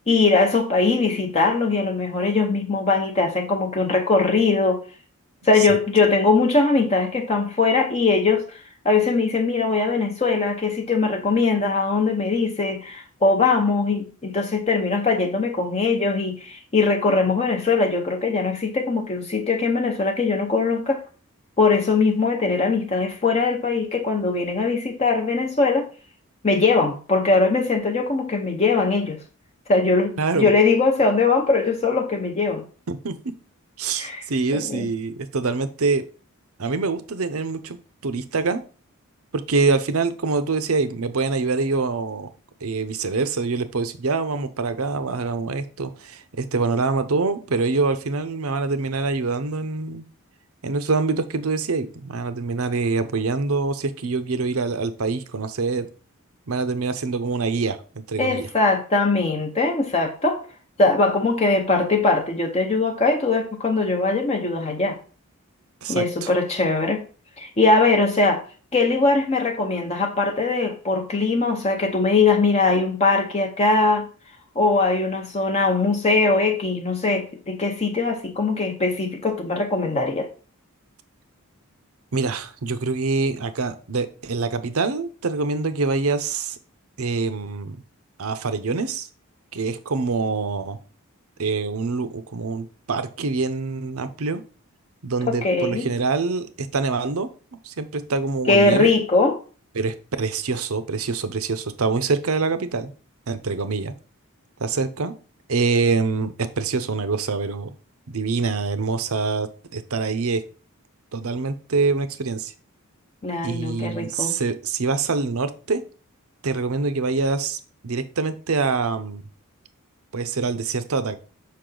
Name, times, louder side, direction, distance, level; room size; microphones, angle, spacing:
voice 1, 0.1-4.8 5.4-21.0 21.6-25.9 26.4-29.2 29.7-32.6 34.0-34.3 34.5-34.9 58.2-60.4 60.8-65.0 65.9-67.1 67.4-68.4 68.7-74.1 74.6-80.3 95.3-95.9 98.5-99.4 113.2-114.4, left 3 dB, 30° left, 0.6 m, -21 dB
voice 2, 30.2-30.5 32.9-33.1 33.8-36.1 36.6-38.6 39.3-42.3 42.6-50.0 50.6-55.9 56.5-58.5 65.8-66.3 82.1-86.6 87.0-87.8 88.2-89.1 89.5-90.8 91.4-94.4 95.0-97.3 97.6-98.9 99.7-102.9 103.3-103.9 104.6-105.1 105.5-107.7 108.1-110.4 111.1-112.5 113.4-115.8 116.4-119.2 120.1-121.2, right 4 dB, 70° right, 0.7 m, -25 dB
6.6 x 5.3 x 3.8 m
head